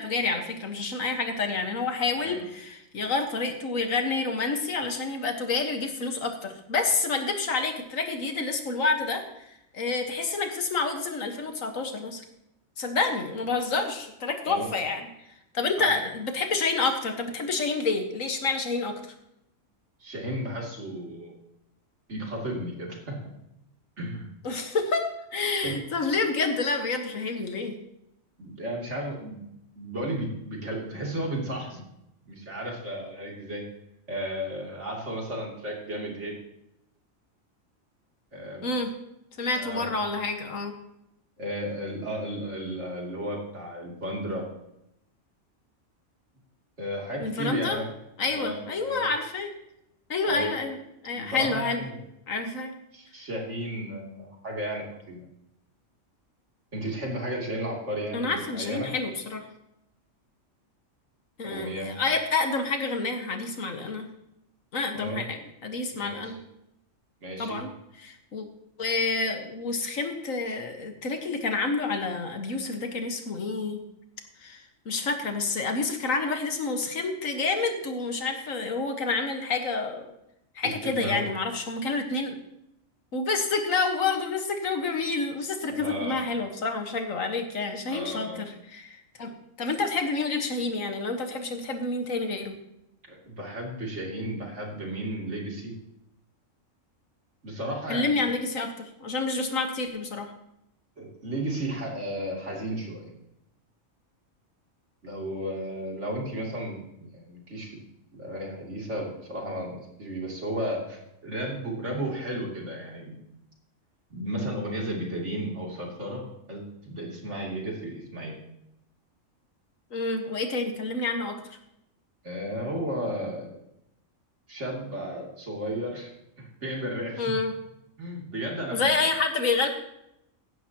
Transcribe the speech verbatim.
تجاري على فكره، مش عشان اي حاجه تانية. يعني هو حاول يغير طريقته ويغني رومانسي علشان يبقى تجاري ويجيب فلوس اكتر. بس ما اكدبش عليك التراك الجديد اللي اسمه الوعد ده اه تحس انك بتسمع ويجز من ألفين وتسعتاشر مثلا، صدقني ما بهزرش، تراك تحفه يعني. طب انت بتحب شاهين اكتر، طب بتحب شاهين ليه؟ ليه اشمعنى شاهين اكتر؟ شاهين بحسه بيخاطبني كده. طب ليه بجد؟ لا بجد فهمني ليه؟ يعني مش عارف، بقولي بيكلم تحس ان هو بيتصحصح، مش عارف اقولها ازاي. آه عارفه مثلا تراك جامد ايه؟ آه امم سمعته آه بره ولا حاجه؟ اه آه ال- آه، ال- ال- اللي هو بتاع الباندرا. آه حاجات كتير الفرندا، يعني. ايوه اه ايوه اه عارفاه، ايوه ايوه اه ايوه ايوه حلو بصراحه حلو، يعني عارفاه. شاهين آه، حاجه يعني خطيره. انت بتحب حاجه لشاهين العبقري يعني انا عارفه ان شاهين معينه؟ حلو بصراحه. آه، طب وهي آه، اقدم حاجه غناها حديث مع الانا، اقدم اه حاجه حديث مع الانا ماشي ماشي. طبعا. و... و- وسخنت. التراك اللي كان عامله على ابي يوسف ده كان اسمه ايه؟ مش فاكره، بس ابي يوسف كان عامل واحد اسمه سخنت جامد ومش عارفه، هو كان عامل حاجه حاجه بيستك كده يعني، ناو. معرفش هما كانوا الاتنين. وبستك ناو برضه، بستك ناو جميل، وسيستر كده كلها اه حلوه بصراحه، مش هكدب عليك يعني، شاهين شاطر. اه طب طب انت بتحب مين غير شاهين؟ يعني لو انت بتحب شاهين بتحب مين تاني غيره؟ بحب شاهين، بحب مين ليجاسي بصراحة كلمني عن يعني. ليجاسي اكتر عشان مش بسمعه كتير بصراحه. ليجاسي ح... آه، حزين شوية. لو آه، لو انت مثلا يعني مالكيش في الأغاني الحديثة بصراحة ما ما انصحكيش بيه، بس هو راب رابه حلو كده يعني. مثلا أغنية زي بيتادين أو صرصرة، عايز تبدأ تسمعي ليجاسي اسمعيها. امم وايه تاني؟ كلمني عنه اكتر. آه، هو شاب صغير بيعمل راب. امم بجد أنا زي بحب. اي حد بيغني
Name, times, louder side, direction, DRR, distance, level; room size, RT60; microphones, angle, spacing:
voice 1, 0.0-9.2 9.7-12.2 12.8-15.1 15.5-18.9 24.4-25.1 25.3-27.8 38.6-38.9 39.4-40.7 47.2-47.8 48.2-49.5 50.1-50.8 51.0-51.8 52.3-52.7 58.1-59.4 61.4-64.1 64.7-66.4 67.4-67.7 68.0-68.5 68.8-73.8 74.4-80.1 80.6-82.4 83.1-89.3 89.6-92.6 97.9-100.3 119.9-121.6 127.2-127.5 128.7-129.7, left 3 dB, 80° left, 5 dB, 1.8 m, -28 dB
voice 2, 2.1-2.5 14.5-14.7 15.8-16.0 20.0-21.3 22.1-23.2 24.0-24.3 25.6-25.7 28.4-29.5 29.8-31.8 32.2-33.6 34.1-36.4 38.3-38.7 39.5-40.0 41.4-44.5 46.8-47.8 48.3-49.1 50.3-50.6 51.1-52.0 52.9-55.2 56.7-58.9 61.4-61.9 64.9-65.2 65.9-66.3 67.2-67.6 80.6-81.3 85.7-86.2 87.9-88.5 93.1-95.8 97.4-98.2 101.0-103.1 105.0-107.8 108.1-113.2 114.1-118.3 122.2-123.6 124.5-126.1 126.4-127.3 128.0-128.9, right 1 dB, 60° right, -2 dB, 3.3 m, -34 dB
16.5 x 11.0 x 3.0 m, 0.82 s
omnidirectional pair, 1.4 m